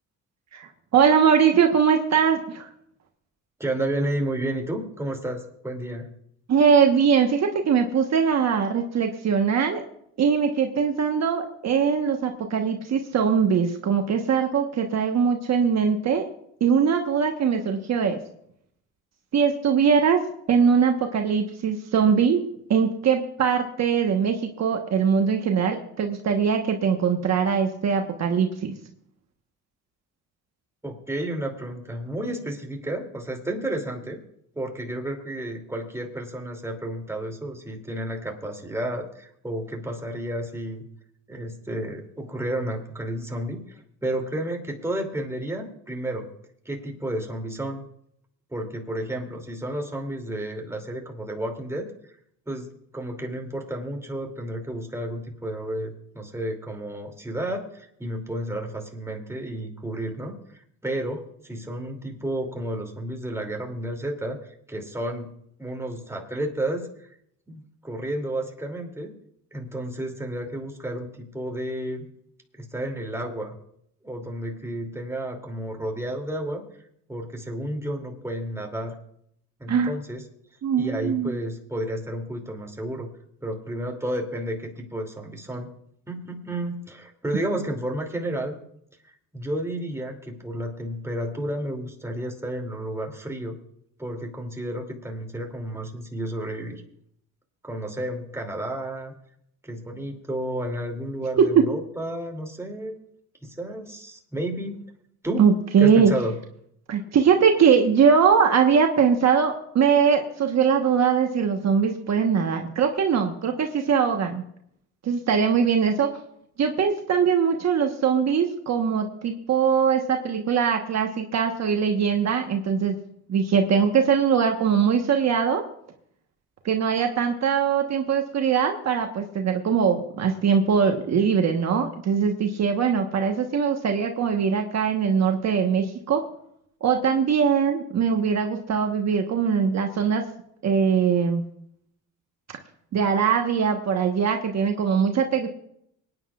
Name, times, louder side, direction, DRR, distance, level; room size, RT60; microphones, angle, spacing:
voice 1, 0.5-2.7 6.5-9.8 10.2-16.3 16.6-18.2 19.3-20.2 20.5-22.4 22.7-28.7 79.7-79.9 80.6-81.4 101.4-101.5 105.4-106.1 106.9-114.4 115.0-116.1 116.6-122.9 123.3-125.6 126.6-136.2 136.8-140.2 140.6-141.4 142.9-145.5, right 6 dB, 55° right, 3 dB, 1.2 m, -21 dB
voice 2, 3.6-6.1 30.8-34.2 34.6-40.8 41.3-46.3 46.6-47.8 48.5-51.9 52.5-52.7 52.9-60.4 60.8-64.4 64.7-65.3 65.6-66.9 67.5-69.1 69.5-72.1 72.5-73.6 74.0-76.6 77.1-78.9 79.6-80.2 80.8-83.1 83.4-85.7 86.1-88.6 89.3-93.6 94.0-96.8 97.6-99.1 99.6-103.0 103.4-104.8 105.2-105.4 105.8-106.3, right 1 dB, 10° right, 2 dB, 2.7 m, -31 dB
24.5 x 9.8 x 2.4 m, 0.71 s
cardioid pair, 90°, 33 cm